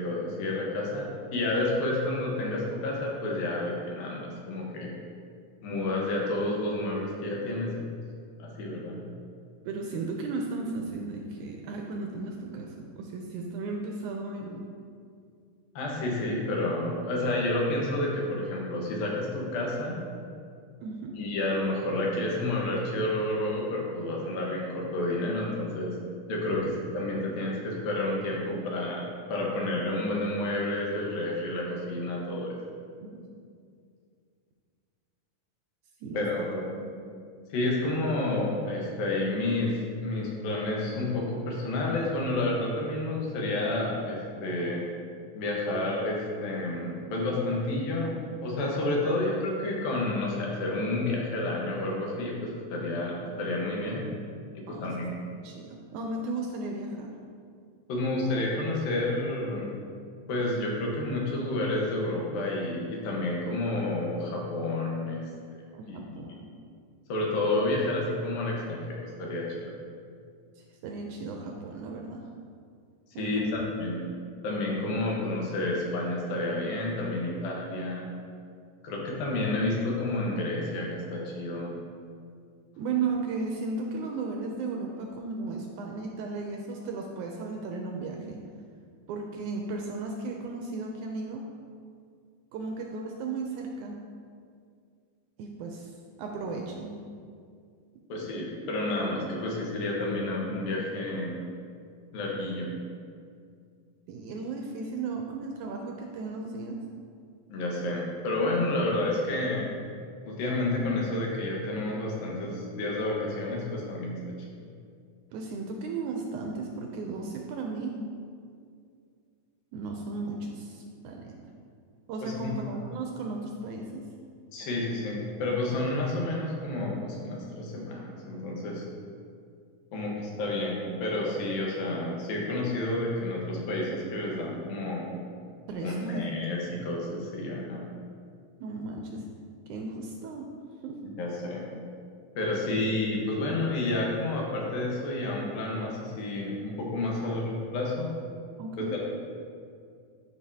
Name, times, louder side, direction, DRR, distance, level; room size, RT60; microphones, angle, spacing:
voice 1, 0.0-4.9 5.6-7.8 8.4-9.0 15.8-20.0 21.2-26.0 26.3-32.6 36.1-36.6 37.5-44.8 45.3-54.0 54.6-55.1 57.9-59.7 60.3-65.2 65.9-66.2 67.1-69.7 73.2-74.0 74.4-78.0 78.8-81.7 98.1-101.4 102.1-102.7 107.5-109.7 110.2-114.3 122.2-122.5 124.5-128.9 129.9-135.1 135.8-137.9 141.2-141.7 142.4-148.1 148.9-149.0, left 2 dB, 85° left, -2 dB, 3.1 m, -30 dB
voice 2, 9.6-14.6 20.8-21.1 26.5-26.7 33.0-33.1 36.0-36.5 36.8-36.9 54.7-54.9 55.4-57.1 65.7-66.5 70.8-72.3 73.1-73.6 74.1-74.2 82.8-88.4 89.1-91.4 92.5-94.0 95.4-95.9 96.2-96.9 104.1-106.8 115.3-118.0 119.7-121.3 122.1-124.0 135.7-136.5 138.6-139.3 139.7-140.5 140.8-141.0 148.6-149.0, right 3 dB, 80° right, 1 dB, 1.8 m, -35 dB
12.5 x 5.3 x 2.8 m, 2.2 s
omnidirectional pair, 3.9 m